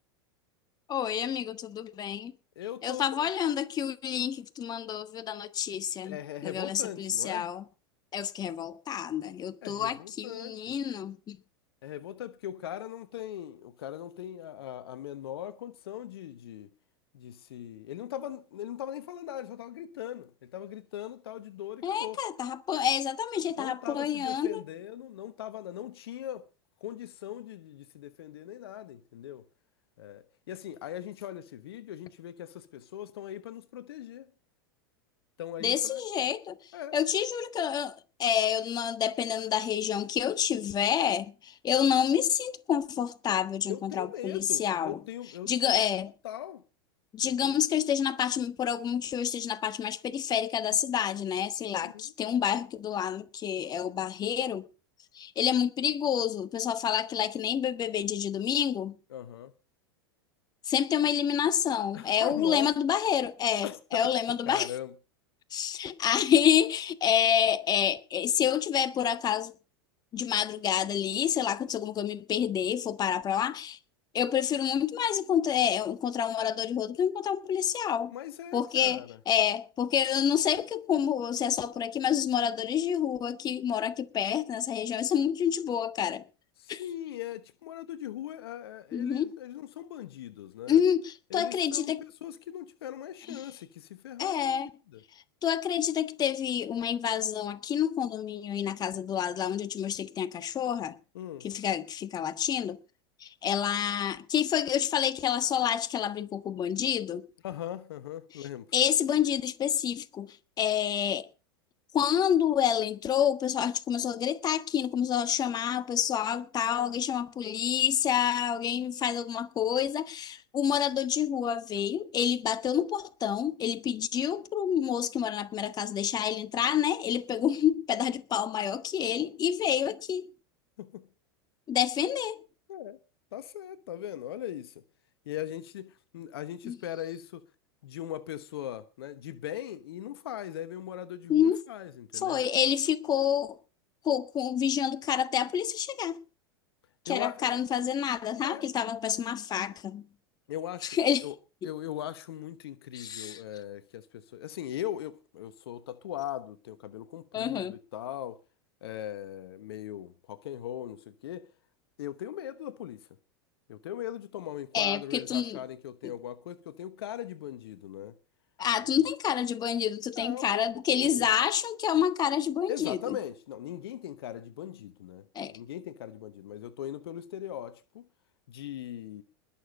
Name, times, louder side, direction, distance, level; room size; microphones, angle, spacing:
voice 1, 0.9-2.3 2.8-6.2 6.4-7.6 8.1-11.4 21.8-24.6 35.6-36.6 36.9-45.0 45.5-46.1 47.1-54.6 55.1-59.0 60.7-64.7 65.5-69.5 70.1-73.8 74.1-78.1 78.5-86.2 86.7-86.8 88.9-89.3 90.7-92.0 93.3-93.5 94.2-94.7 95.4-100.9 101.4-102.8 103.2-107.2 108.7-111.3 111.9-130.2 131.7-132.4 136.6-136.8 141.3-141.6 142.1-143.6 144.0-146.2 147.0-150.0 150.8-151.3 152.9-153.4 157.3-157.7 164.7-165.6 168.6-173.2 175.3-175.5, left 9 dB, 30° left, 1.4 m, -28 dB
voice 2, 2.6-3.3 6.0-7.5 9.6-10.7 11.8-16.7 17.1-22.2 23.6-26.4 26.8-29.4 30.0-34.3 35.4-36.0 36.7-37.0 43.6-45.8 46.2-46.6 47.2-47.5 51.8-52.1 59.1-59.5 61.9-62.7 63.6-64.1 64.5-64.9 78.1-79.2 86.6-90.8 91.3-91.9 92.2-94.6 94.9-95.0 101.1-101.5 107.4-108.7 130.8-131.1 132.7-133.0 133.3-134.8 135.3-137.4 137.8-142.4 147.1-147.5 148.4-148.6 150.5-151.4 151.6-158.4 158.8-161.5 162.0-163.1 163.7-168.2 168.8-168.9 170.2-170.7 171.0-171.3 172.7-178.1 178.5-179.2, left 11 dB, 70° left, 1.1 m, -39 dB
20.5 x 7.2 x 5.5 m
hypercardioid pair, 95°, 13 cm